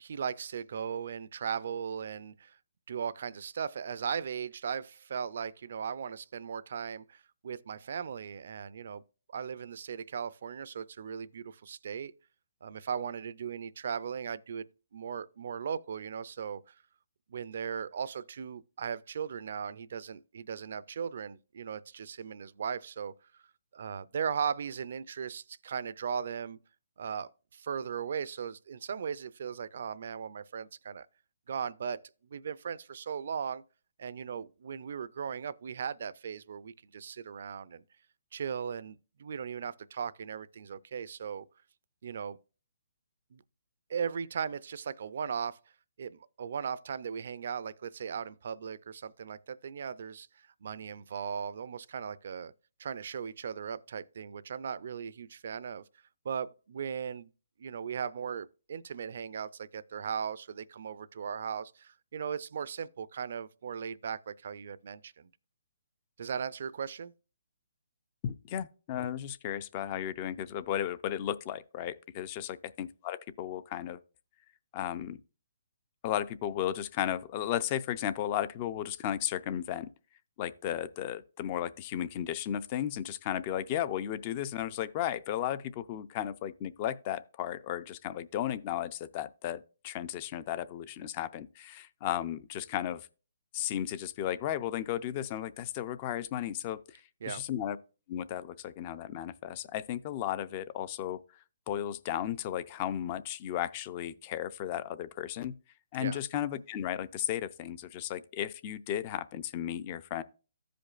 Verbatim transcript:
he likes to go and travel and do all kinds of stuff. As I've aged, I've felt like, you know, I want to spend more time with my family. And, you know, I live in the state of California, so it's a really beautiful state. Um, if I wanted to do any traveling, I'd do it more more local, you know. So when they're also too, I have children now, and he doesn't he doesn't have children. You know, it's just him and his wife. So uh, their hobbies and interests kind of draw them uh, further away. So it's- in some ways, it feels like, oh man, well, my friend's kind of gone. But we've been friends for so long, and you know, when we were growing up, we had that phase where we can just sit around and chill, and we don't even have to talk, and everything's okay. So, you know, every time it's just like a one-off it a one-off time that we hang out, like let's say out in public or something like that, then yeah, there's money involved, almost kind of like a trying to show each other up type thing, which I'm not really a huge fan of. But when, you know, we have more intimate hangouts, like at their house or they come over to our house, you know, it's more simple, kind of more laid back, like how you had mentioned. Does that answer your question? Yeah, no, I was just curious about how you were doing because of what it what it looked like, right? Because just like I think a lot of people will kind of, um, a lot of people will just kind of, uh, let's say for example, a lot of people will just kind of like circumvent like the the the more like the human condition of things and just kind of be like, yeah, well, you would do this, and I was like, right. But a lot of people who kind of like neglect that part or just kind of like don't acknowledge that that that transition or that evolution has happened, um, just kind of seem to just be like, right, well, then go do this. And I'm like, that still requires money. So it's Yeah. just a matter of what that looks like and how that manifests. I think a lot of it also boils down to like how much you actually care for that other person. And Yeah. just kind of again, right, like the state of things of just like if you did happen to meet your friend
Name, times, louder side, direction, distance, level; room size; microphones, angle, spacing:
voice 1, 0.0-2.6 2.9-9.0 9.3-12.1 12.6-16.8 17.3-23.1 23.7-26.6 27.0-31.1 31.5-33.6 34.0-37.8 38.3-41.4 42.0-42.4 43.3-43.4 43.9-45.6 46.0-50.3 50.6-52.5 52.8-55.8 56.2-57.3 57.6-65.3 66.2-67.1 97.2-97.4 106.0-106.2, right 7 dB, 60° right, 0.4 m, -37 dB
voice 2, 68.2-74.0 74.7-75.2 76.0-79.9 80.4-93.1 93.5-96.8 97.3-97.8 98.1-101.2 101.7-105.5 105.9-110.2, left 11 dB, 30° left, 0.4 m, -34 dB
15.0 x 5.1 x 2.4 m
hypercardioid pair, 160°, 0 cm